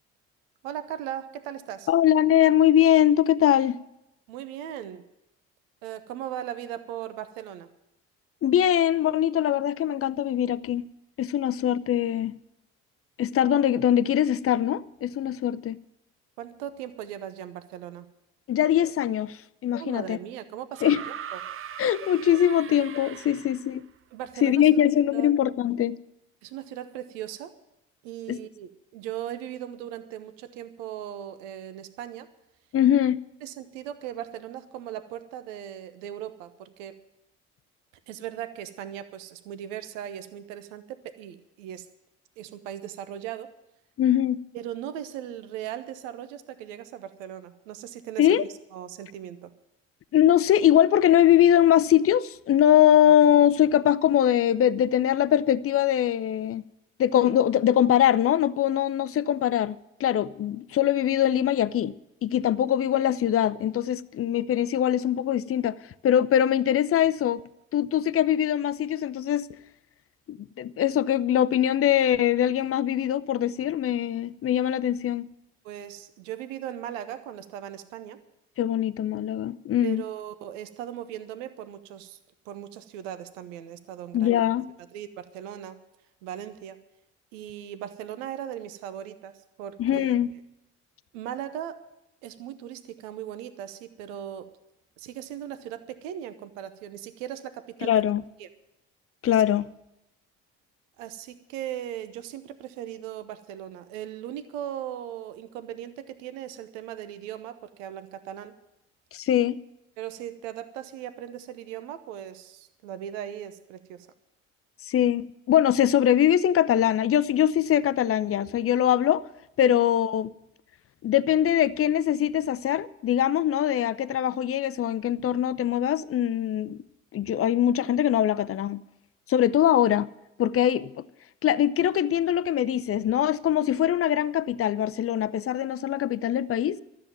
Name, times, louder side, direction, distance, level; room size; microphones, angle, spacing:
voice 1, 0.6-1.9 4.3-5.0 5.8-7.7 16.4-18.1 19.8-21.4 24.1-24.7 25.1-25.3 26.4-27.5 28.0-32.3 33.4-36.9 38.1-41.9 42.4-43.5 44.5-49.5 75.6-78.2 79.8-82.2 82.5-84.4 84.9-85.8 86.2-86.8 87.3-90.1 91.1-91.8 92.2-94.5 95.0-98.0 98.4-98.5 99.2-99.4 101.0-108.5 110.0-114.1 119.7-119.8, right 11 dB, 75° right, 0.8 m, -38 dB
voice 2, 1.9-3.8 8.4-10.9 11.2-12.3 13.2-15.8 18.5-20.2 20.8-21.0 21.8-23.8 24.4-26.0 28.3-28.4 32.7-33.2 44.0-44.4 48.2-48.4 50.1-56.6 57.0-61.9 62.2-65.8 66.0-67.4 67.7-69.5 70.3-75.3 78.6-80.0 84.1-84.7 89.8-90.3 97.8-98.2 99.2-99.7 109.1-109.6 114.8-119.2 119.6-120.3 121.0-126.8 127.1-128.8 129.3-130.1 130.4-131.1 131.4-136.8, left 11 dB, 35° left, 0.6 m, -22 dB
sound 1, 20.7-23.8 25.0-25.1, right 9 dB, 35° right, 0.6 m, -40 dB
13.0 x 7.4 x 9.2 m
hypercardioid pair, 50°, 38 cm